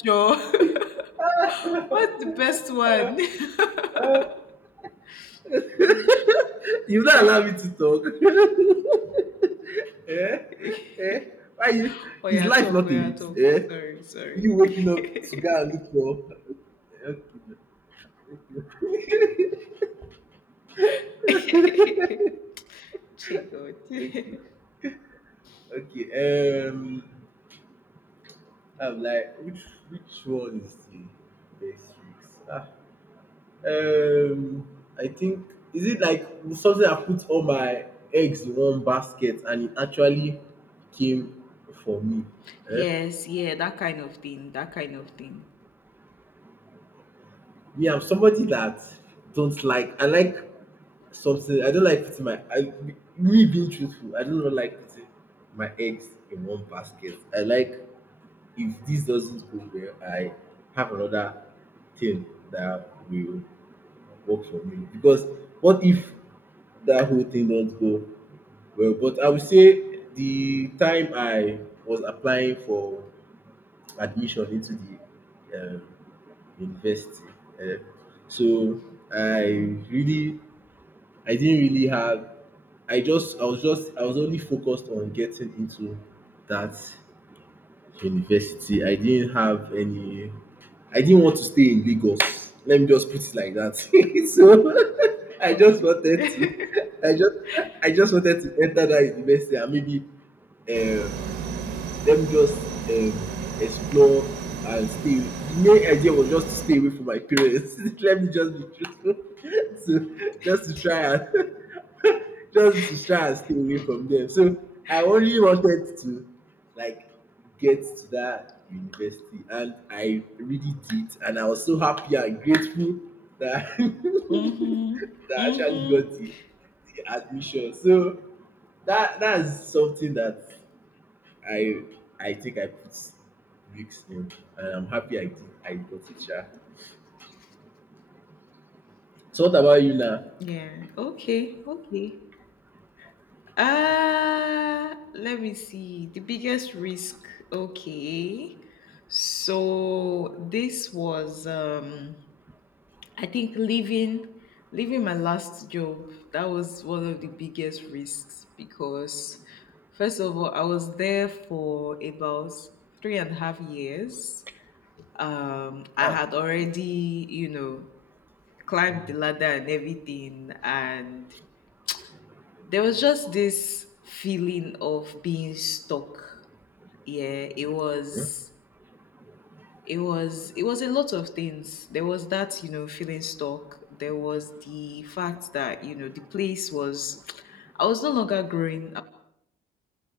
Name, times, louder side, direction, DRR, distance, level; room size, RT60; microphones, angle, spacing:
voice 1, 0.0-0.9 1.5-4.3 5.1-5.4 5.9-6.0 7.1-7.3 10.6-11.2 11.8-13.4 13.7-15.5 20.8-21.0 21.3-21.9 22.7-24.4 25.5-25.6 42.5-45.4 79.4-79.8 95.5-95.7 96.2-96.7 97.5-97.6 110.4-110.9 112.7-112.9 113.7-113.9 114.9-115.0 124.3-125.0 125.4-126.0 136.2-136.3 140.4-142.1 143.0-143.1 143.6-148.5 149.1-152.2 153.2-154.3 154.7-156.1 156.3-158.2 158.6-159.6 160.0-162.7 163.0-164.3 165.1-167.9 168.7-171.2 171.9-172.1 172.7-176.4 177.1-178.4 179.9-183.6 184.0-189.0, left 10 dB, 65° left, 8 dB, 2.1 m, -28 dB
voice 2, 1.2-2.4 2.9-3.1 4.0-4.3 5.4-11.2 11.6-13.7 14.3-15.0 15.3-16.2 17.0-17.2 18.5-19.5 20.8-22.3 23.2-23.4 24.0-24.4 24.8-24.9 25.7-27.0 28.8-29.5 30.1-30.6 31.6-31.7 32.5-32.6 33.6-34.6 35.0-35.4 35.7-37.8 38.1-40.3 41.0-41.3 41.9-42.3 42.7-42.8 47.8-48.7 49.4-50.3 51.1-52.9 53.2-54.7 55.6-56.0 56.3-57.7 58.6-60.3 60.8-61.3 62.0-62.2 62.5-63.4 64.3-65.2 65.6-66.0 66.8-68.0 68.8-69.8 70.2-71.6 71.9-73.0 74.0-75.0 75.5-75.8 76.6-77.0 77.6-77.8 78.3-78.8 79.1-80.4 81.3-82.2 82.9-86.0 86.5-86.9 88.0-90.3 90.9-96.5 96.7-100.0 100.7-101.1 102.1-102.6 102.9-103.2 103.6-104.3 104.6-109.2 109.4-112.2 112.5-114.6 114.9-116.2 116.8-116.9 117.6-117.8 118.1-118.4 118.7-119.1 119.5-123.0 123.4-126.3 127.0-128.2 128.9-130.3 131.4-131.8 132.2-132.7 134.1-134.3 134.6-135.3 135.6-135.8 136.3-136.4 139.3-140.2 166.0-166.1 178.1-178.3, right 2 dB, 10° right, 11 dB, 1.2 m, -22 dB
sound 1, 100.7-106.7, right 6 dB, 80° right, 4.1 m, -32 dB
28.0 x 27.5 x 4.9 m, 0.75 s
cardioid pair, 110°, 17 cm